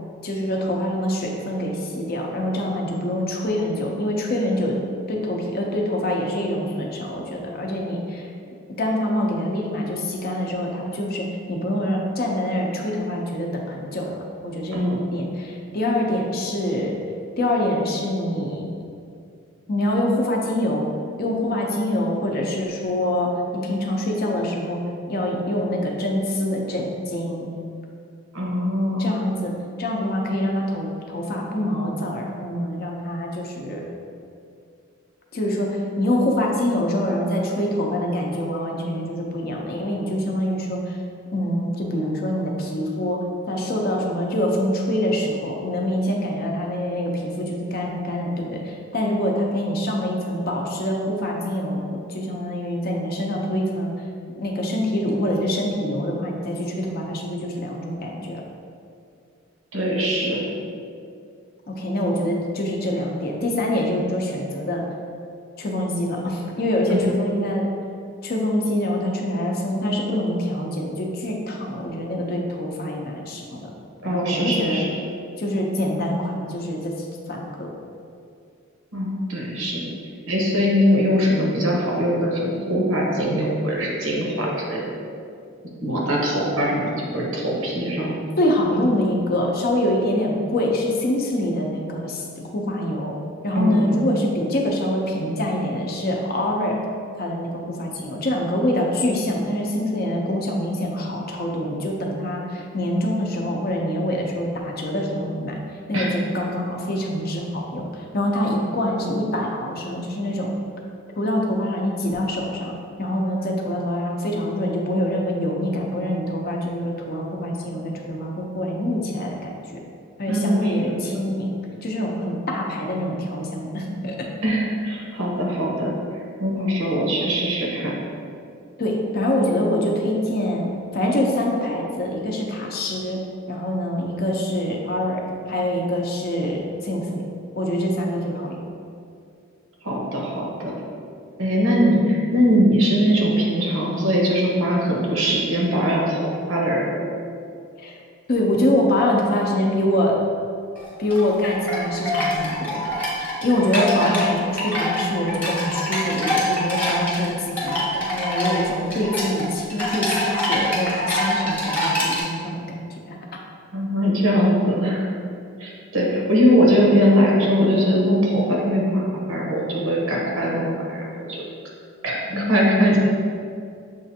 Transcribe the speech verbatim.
就是说头发上的水分给吸掉，然后这样的话你就不用吹很久，因为吹很久对头皮呃，对头发也是一种损伤，我觉得。而且你干发帽给它立马就吸干了之后，它就是你不用让站在那儿吹头发，你觉得等很久了，我觉得这是一点。第二点是，第二点是你你要用护发精油，用护发精油，或者是说你平常睡觉的时候要用那个真丝的枕巾。嗯，这样子，这样的话可以让它头头发不毛躁，然后呢，让它就是，就是说你用护发精油之后，然后再吹头发的感觉，完完全全就是不一样的，因为你就相当于说，嗯，就比如说你的皮肤在受到什么热风吹的时候，你能明显感觉到它的那个皮肤就是干干的，对不对？但如果它给你上了一层保湿的护发精油，就相当于在你的身上涂一层那个身体乳或者是身体油的话，你再去吹头发，它是不是就是两种感觉了？对，是。OK， 那我觉得就是这两点。第三点就是说选择的吹风机了，因为有些吹风机它吹风机，然后它吹来的风它是不能调节的，就巨烫，我觉得那个对头发也蛮什么的。然后是是就是简单款，就是这三个。嗯，对，是。哎，所以你有用什么比较好用的什么护发精油或者是精华之类的，抹在头发上就不是头皮上？最好用的一个稍微有一点点贵，是新势力的那个护发油。然后呢，如果是比这个稍微平价一点的是 Aura 它的那个护发精油，这两个味道巨像，但是新势力的功效明显好超多。你就等它年终的时候或者年尾的时候打折的时候你买，那个就刚刚好，非常之好用。然后它一罐是一百毫升，就是那种涂到头发上，你挤到手上，然后呢再涂到头发上非常润，就不会有任何油腻感，不会让你头发就是涂了护发精油再吹头发会过来腻起来的感觉，而且香味也轻盈，就是那种很大牌的那种调香的。好的好的，那到时候我去试试看。对，反正我觉得我就推荐，反正就三个牌子，一个是卡诗，然后呢一个是 Aura， 还有一个是 Sinsly。我觉得这三个最好用。好的，好的。哎，那你，那你是那种平常会就是花很多时间保养头发的人？对，我觉得我保养头发的时间比我，比我干其他事情还多。因为我觉得保养头出发是我觉得很舒服的，我觉得保养是自己，还有一种对自己倾注心血的欣赏头发自己那种感觉。嗯，这样子。对，我因为我这边来之后，我就觉得弄头发特别麻烦，然后我就会赶快弄完，然后就赶快快就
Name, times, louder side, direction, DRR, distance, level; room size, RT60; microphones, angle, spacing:
voice 1, 0.2-4.8 5.1-8.3 8.8-17.0 17.4-18.8 19.7-20.9 21.2-24.8 25.1-27.5 29.0-29.5 29.8-33.8 35.3-41.0 41.3-51.8 52.1-53.9 54.4-58.4 61.7-64.8 65.6-67.7 68.2-73.7 74.0-74.8 75.4-77.7 88.4-93.2 93.4-96.8 97.2-105.6 105.9-110.5 111.2-112.7 113.0-119.8 120.2-121.5 121.8-124.2 128.8-133.2 133.5-137.2 137.6-138.7 147.8-148.0 148.3-150.2 151.0-152.9 153.4-162.8 163.1-163.2 172.3-173.0, left 1 dB, 45° left, 0 dB, 0.5 m, -25 dB
voice 2, 28.3-29.1 59.7-60.5 66.9-67.1 74.0-74.9 78.9-79.8 80.3-84.8 85.8-88.1 93.5-94.0 105.9-106.1 120.3-121.0 124.4-125.9 126.4-127.9 139.8-140.7 141.4-146.2 146.5-146.8 163.7-165.1 165.6-171.0 171.3-171.4 172.0-173.0, equal, 80° right, -3 dB, 0.9 m, -21 dB
sound 1, 150.8-162.2, left 1 dB, 5° left, 0.8 m, -25 dB
6.5 x 2.5 x 2.7 m, 2.4 s
head